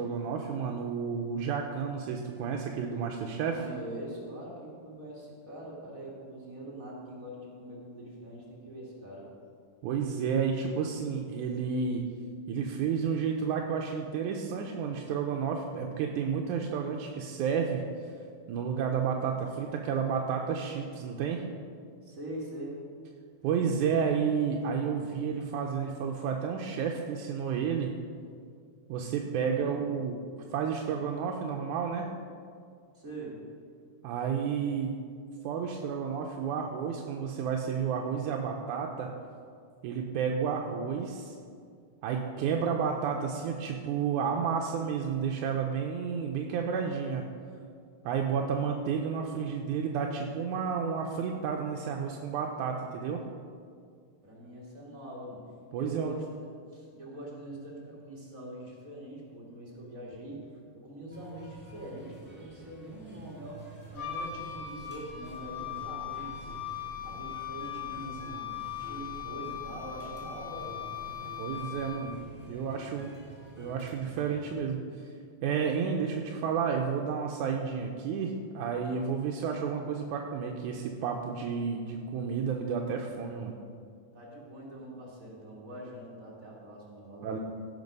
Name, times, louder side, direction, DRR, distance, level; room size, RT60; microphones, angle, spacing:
voice 1, 0.0-3.7 9.8-12.0 12.5-18.1 18.5-21.4 23.4-27.9 28.9-32.1 34.0-34.9 35.4-39.1 39.8-41.4 42.0-47.2 48.1-53.2 55.7-56.1 71.4-72.2 72.5-73.1 73.6-75.1 75.4-83.6 87.2-87.4, right 6 dB, 75° right, 1 dB, 1.9 m, -31 dB
voice 2, 3.5-9.3 22.0-22.8 29.4-29.9 32.9-33.4 54.2-55.4 55.7-56.2 56.7-60.4 60.7-63.7 63.9-66.5 67.0-70.8 84.1-87.4, right 1 dB, 30° right, -4 dB, 1.7 m, -43 dB
sound 1, 61.1-74.5, right 2 dB, 5° right, 1.2 m, -49 dB
Wind instrument woodwind instrument, 63.9-72.3, left 9 dB, 70° left, 1.3 m, -39 dB
16.0 x 6.1 x 5.3 m, 2.2 s
omnidirectional pair, 4.0 m